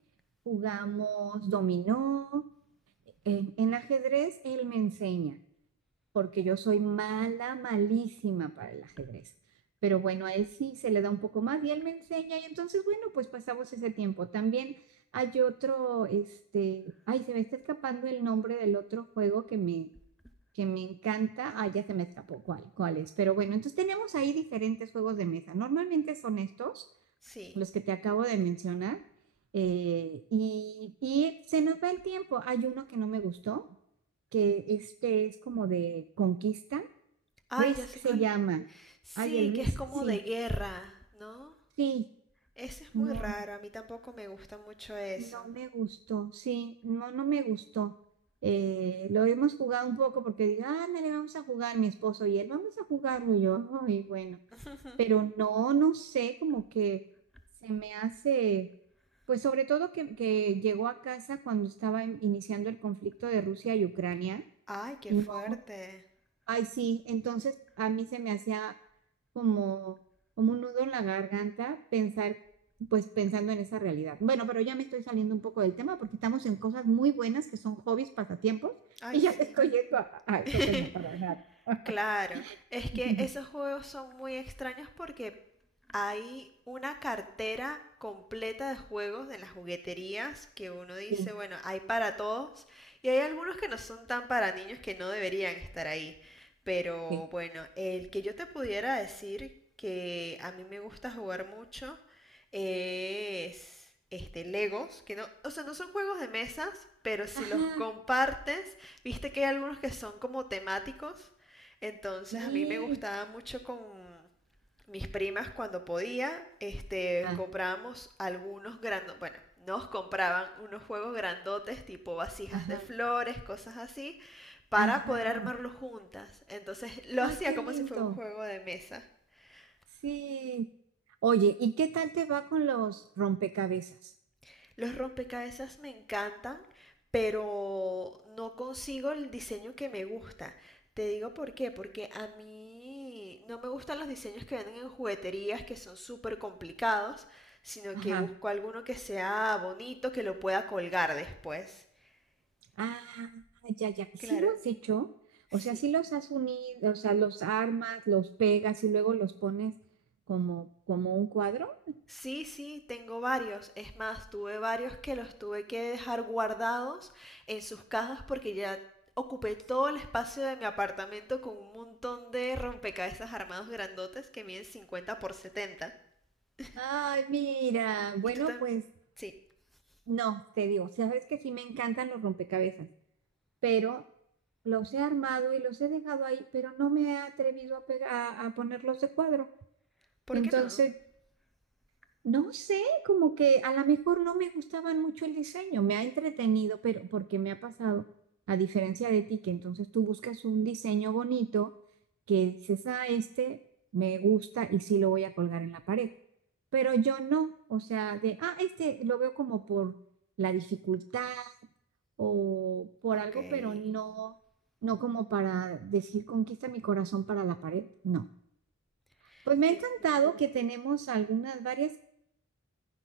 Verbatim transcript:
jugamos dominó. En, en ajedrez él me enseña, porque yo soy mala, malísima para el ajedrez. Pero bueno, a él sí se le da un poco más y él me enseña y entonces, bueno, pues pasamos ese tiempo. También hay otro, este, ay, se me está escapando el nombre del otro juego que me, que me encanta. Ah, ya se me escapó cuál, cuál es. Pero bueno, entonces tenemos ahí diferentes juegos de mesa. Normalmente son estos, sí, los que te acabo de mencionar. Eh, y, y se nos va el tiempo. Hay uno que no me gustó, que este es como de conquista. Ay, ya sé se cuál. llama. Sí, Ay, que es como sí. de guerra, ¿no? Sí. Ese es muy no. raro, a mí tampoco me gusta mucho eso. No me gustó, sí, no, no me gustó. Eh, lo hemos jugado un poco porque digo, ah, no le vamos a jugar, mi esposo y él, vamos a jugarlo y yo, ay, bueno. Pero no, no sé, como que se me hace, pues sobre todo que, que llegó a casa cuando estaba iniciando el conflicto de Rusia y Ucrania. Ay, qué no. fuerte. Ay, sí, entonces a mí se me hacía como, como un nudo en la garganta pensar, pues pensando en esa realidad. Bueno, pero ya me estoy saliendo un poco del tema porque estamos en cosas muy buenas que son hobbies, pasatiempos. Ay, y ya sí. te estoy yendo a, a eso que no para nada. Claro, es que esos juegos son muy extraños porque hay una cartera completa de juegos de las jugueterías que uno dice, sí. bueno, hay para todos y hay algunos que no son tan para niños que no deberían estar ahí. Pero sí. bueno, el que yo te pudiera decir que a mí me gusta jugar mucho es este, Legos, que no, o sea, no son juegos de mesas, pero si Ajá. los compartes, viste que hay algunos que son como temáticos, entonces sí. a mí me gustaba mucho con mis primas cuando podía, este, ah. comprábamos algunos grandes, bueno, nos compraban unos juegos grandotes tipo vasijas Ajá. de flores, cosas así, para Ajá. poder armarlo juntas. Entonces lo Ay, hacía como lindo. si fuera un juego de mesa. Sí. Oye, ¿y qué tal te va con los rompecabezas? Los rompecabezas me encantan, pero no consigo el diseño que me gusta. Te digo por qué, porque a mí no me gustan los diseños que venden en jugueterías que son súper complicados, sino que Ajá. busco alguno que sea bonito, que lo pueda colgar después. Ah, ya, ya. Claro. ¿Sí lo has hecho? O sea, sí los has unido, o sea, los armas, los pegas y luego los pones como, como un cuadro. Sí, sí, tengo varios. Es más, tuve varios que los tuve que dejar guardados en sus cajas porque ya ocupé todo el espacio de mi apartamento con un montón de rompecabezas armados grandotes que miden cincuenta por setenta. Ay, mira, bueno, pues sí. No, te digo, sabes que sí me encantan los rompecabezas, pero los he armado y los he dejado ahí, pero no me he atrevido a, pegar, a, a ponerlos de cuadro. ¿Por qué Entonces, no? no sé, como que a lo mejor no me gustaban mucho el diseño, me ha entretenido, pero porque me ha pasado, a diferencia de ti, que entonces tú buscas un diseño bonito, que dices, ah, este me gusta y sí lo voy a colgar en la pared. Pero yo no, o sea, de, ah, este lo veo como por la dificultad o por algo, okay. pero no, no como para decir conquista mi corazón para la pared, no. Pues me ha encantado que tenemos algunas, varias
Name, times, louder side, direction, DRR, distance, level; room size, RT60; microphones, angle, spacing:
voice 1, 0.5-2.4 3.3-5.4 6.1-9.2 9.8-14.7 15.1-19.9 20.5-26.8 27.5-29.0 29.5-33.6 34.3-36.9 37.6-37.7 38.0-38.6 39.2-39.7 39.9-40.2 41.8-42.0 42.9-43.3 45.2-47.9 48.4-54.4 55.0-57.0 57.6-58.7 59.3-64.4 65.1-65.6 66.5-68.7 69.4-70.0 70.4-72.4 72.9-78.7 79.1-81.4 81.7-81.8 82.3-82.5 83.1-83.3 91.1-91.3 97.1-97.2 107.4-107.8 112.3-113.0 117.2-117.4 122.5-122.9 124.8-125.5 127.2-128.2 130.0-130.7 131.2-134.1 147.9-148.3 152.8-155.1 155.5-159.7 160.3-161.8 176.8-178.8 180.1-182.9 183.6-184.0 184.7-189.5 190.3-190.9 192.2-198.0 198.5-201.7 202.3-203.6 203.9-206.1 206.7-209.9 210.4-211.5 212.2-214.3 214.8-218.2 219.5-222.0, right 8 dB, 85° right, 13 dB, 0.3 m, -30 dB
voice 2, 27.2-27.6 37.5-38.3 39.1-41.5 42.6-45.5 54.5-55.0 64.7-66.0 79.0-79.2 80.5-80.9 81.9-82.4 82.7-85.3 85.9-99.5 99.8-114.3 114.9-129.0 129.4-129.7 134.4-151.8 154.2-154.5 155.7-155.8 162.1-168.8 169.2-175.9 176.6-176.8 178.3-178.6 179.2-179.3 190.3-190.8 213.3-213.8 219.3-219.8, equal, ahead, 7 dB, 0.6 m, -36 dB
14.5 x 5.9 x 4.0 m, 0.74 s
head